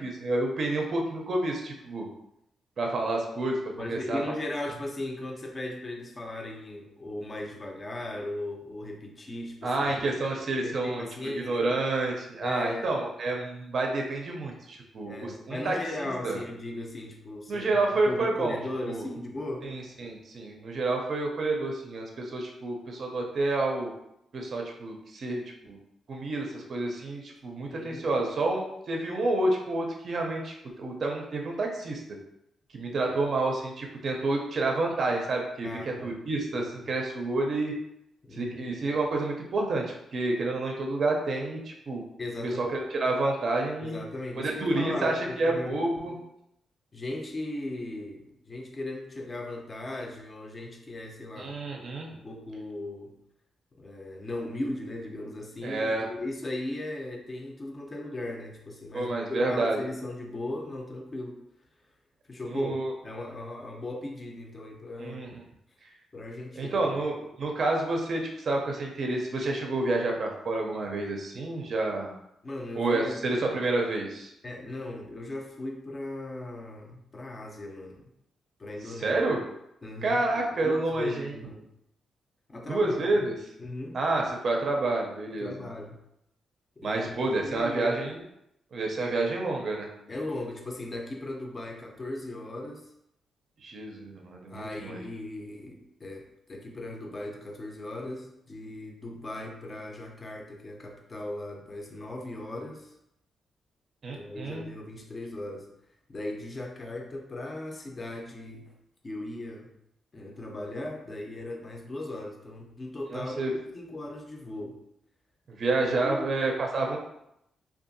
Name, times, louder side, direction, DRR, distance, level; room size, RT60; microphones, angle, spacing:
voice 1, 0.0-2.1 2.8-4.2 9.6-11.0 11.4-16.4 17.5-18.6 18.8-19.1 19.6-23.9 24.3-25.8 26.1-32.0 32.7-37.7 38.3-42.0 42.4-44.0 44.4-46.2 51.4-52.1 55.6-56.1 58.9-59.8 62.5-62.9 65.0-65.4 66.6-72.1 72.8-74.3 78.8-79.4 80.0-81.3 82.7-83.5 83.9-85.7 86.8-88.3 88.7-89.9 93.6-95.0 104.0-104.7 113.1-113.5 115.5-117.0, right 2 dB, 55° right, 1 dB, 0.4 m, -29 dB
voice 2, 3.8-9.9 10.6-11.8 12.4-12.9 15.0-17.8 18.0-19.7 27.7-28.1 33.1-33.2 35.6-36.2 36.6-37.0 38.2-38.6 42.2-42.7 43.8-45.9 46.9-51.6 52.1-53.1 53.8-61.4 62.3-62.8 63.0-65.2 66.1-67.0 72.4-73.1 74.4-78.1 78.6-79.3 79.8-81.7 82.5-83.2 83.6-84.0 85.3-86.0 86.8-88.0 90.1-92.9 94.5-102.9 104.1-105.7 106.1-108.7 109.0-109.7 110.1-114.8 115.9-116.3, left 1 dB, 30° left, 2 dB, 0.5 m, -37 dB
2.6 x 2.3 x 2.6 m, 0.81 s
cardioid pair, 100°, 0 cm